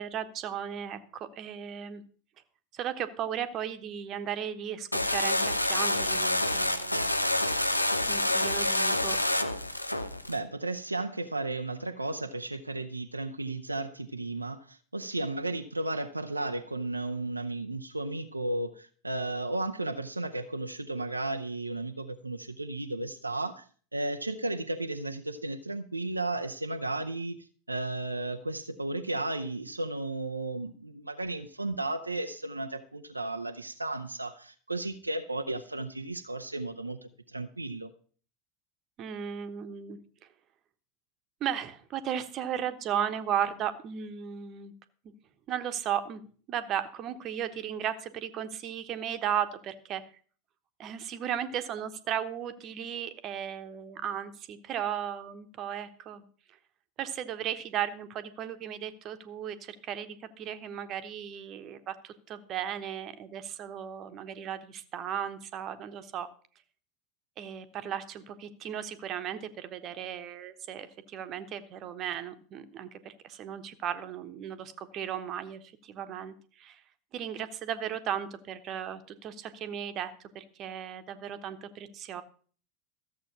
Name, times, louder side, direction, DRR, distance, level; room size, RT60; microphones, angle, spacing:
voice 1, 0.0-2.0 2.7-7.1 8.1-9.2 39.0-40.0 41.4-44.7 45.5-46.2 46.5-50.0 50.8-56.2 57.0-66.3 67.4-76.8 77.1-82.2, right 9 dB, 40° right, 10 dB, 1.1 m, -35 dB
sound 1, 4.9-10.4, left 1 dB, 85° left, 0.6 m, -27 dB
voice 2, 10.3-23.7 23.9-37.9, right 2 dB, 85° right, 7 dB, 0.6 m, -34 dB
14.0 x 7.6 x 5.8 m, 0.43 s
figure-of-eight pair, 80°, 0 cm